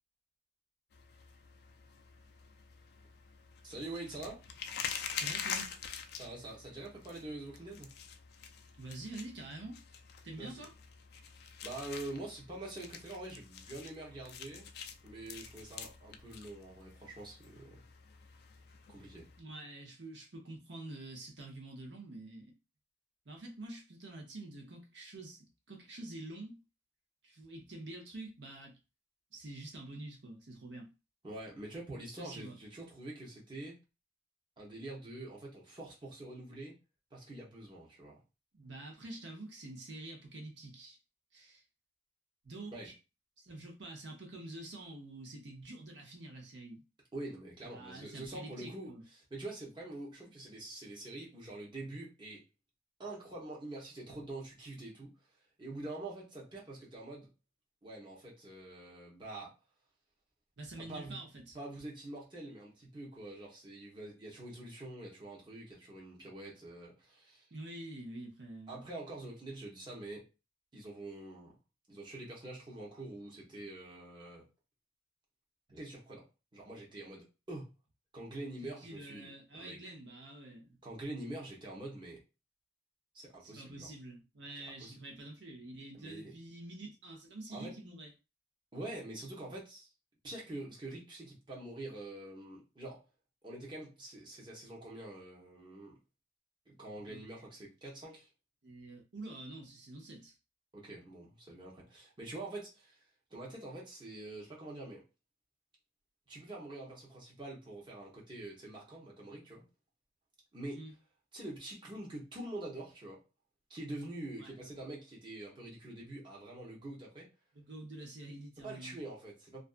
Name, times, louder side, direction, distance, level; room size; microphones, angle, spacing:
sound 1, 0.9-19.4, left 7 dB, 55° left, 0.3 m, -46 dB
voice 1, 3.6-4.4 6.1-7.9 10.3-10.7 11.6-14.7 15.0-17.8 18.9-19.3 31.2-33.8 34.6-36.8 37.1-38.2 42.7-42.9 47.1-48.9 49.3-52.4 53.0-55.1 55.6-57.3 57.8-59.5 60.7-61.2 61.5-67.5 68.7-70.2 70.7-71.6 71.9-74.4 75.7-76.3 76.5-77.7 78.1-79.8 80.8-82.2 83.1-83.9 84.8-85.0 85.9-86.4 87.5-87.7 88.7-89.9 90.2-93.0 93.4-95.9 96.7-98.3 100.7-103.0 103.3-105.0 106.3-109.6 110.5-110.8 111.3-113.2 113.7-117.3 118.6-119.6, right 2 dB, 25° right, 0.8 m, -45 dB
voice 2, 5.2-5.7 8.8-9.8 10.2-10.7 19.4-22.5 23.3-26.6 27.2-28.8 29.3-30.9 32.2-32.6 38.5-41.0 41.3-41.6 42.4-42.9 43.4-46.8 47.6-49.0 60.6-61.6 67.5-68.9 78.6-80.8 83.4-88.1 97.1-97.3 98.6-100.3 110.7-110.9 114.4-114.5 117.5-119.0, right 2 dB, 70° right, 0.8 m, -47 dB
2.5 x 2.3 x 2.4 m
head